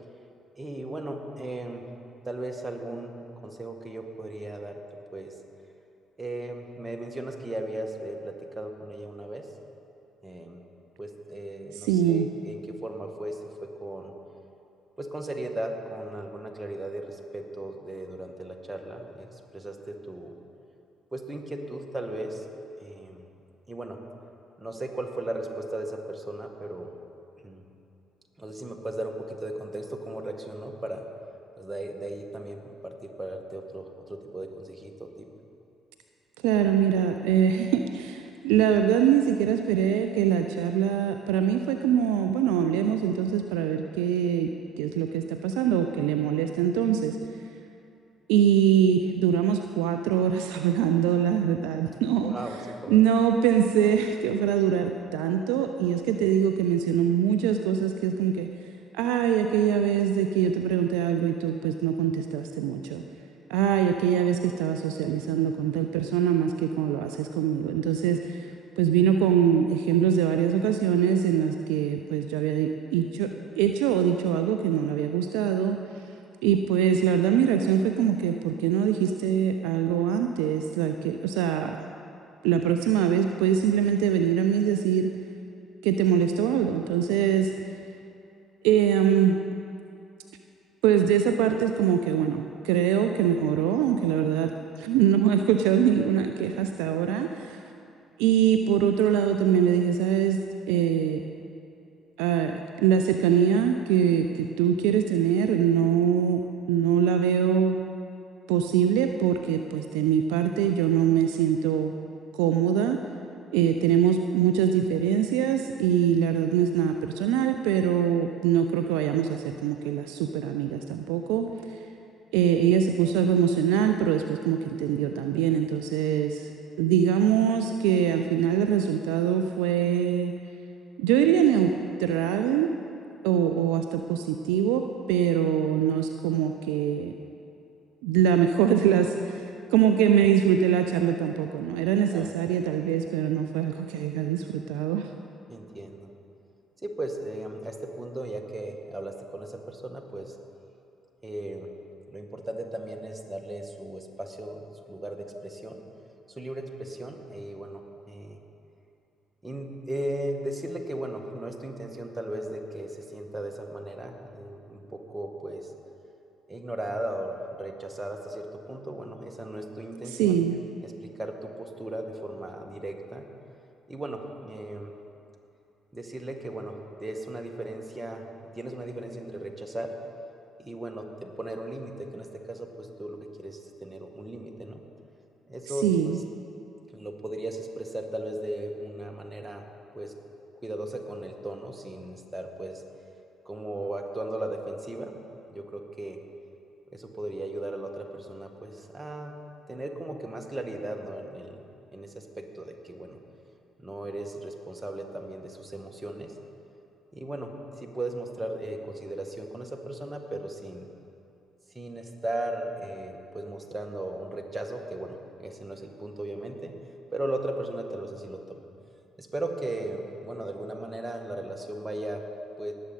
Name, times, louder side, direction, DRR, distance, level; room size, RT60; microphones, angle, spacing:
voice 1, 0.5-1.8 2.2-3.1 3.4-4.8 5.1-5.3 6.2-9.5 10.2-10.6 11.0-14.1 15.0-19.3 19.5-20.3 21.1-22.5 22.8-23.2 23.7-24.0 24.6-26.9 27.4-27.6 28.4-31.0 31.6-35.3 52.2-53.0 142.1-142.3 145.5-146.1 146.8-150.3 151.2-151.7 152.1-155.8 156.4-157.8 158.1-158.4 159.4-165.7 166.5-170.3 170.8-173.3 173.9-174.9 175.9-179.9 180.6-184.8 185.5-186.2 186.9-189.6 189.9-190.1 190.6-192.8 193.4-195.2 195.5-196.2 196.9-199.3 199.7-201.6 201.9-203.2 203.8-206.3 207.1-207.5 207.8-210.9 211.7-216.7 217.1-218.6 219.2-222.2 222.6-222.7, right 1 dB, 20° right, 3 dB, 1.7 m, -36 dB
voice 2, 11.8-12.3 36.4-44.5 44.8-47.2 48.3-52.3 52.9-58.5 58.9-63.0 63.5-75.8 76.4-81.9 82.4-85.1 85.8-87.5 88.6-89.4 90.8-94.5 94.8-97.6 98.2-100.4 100.7-101.2 102.2-106.4 106.7-107.8 108.5-111.9 112.3-113.0 113.5-121.8 122.3-126.5 126.8-130.3 131.0-131.7 132.0-132.7 133.2-137.1 138.0-139.5 139.7-145.1 170.1-170.6 185.8-186.2, right 9 dB, 75° right, 7 dB, 0.3 m, -23 dB
18.5 x 7.4 x 4.1 m, 2.7 s
hypercardioid pair, 45°, 0 cm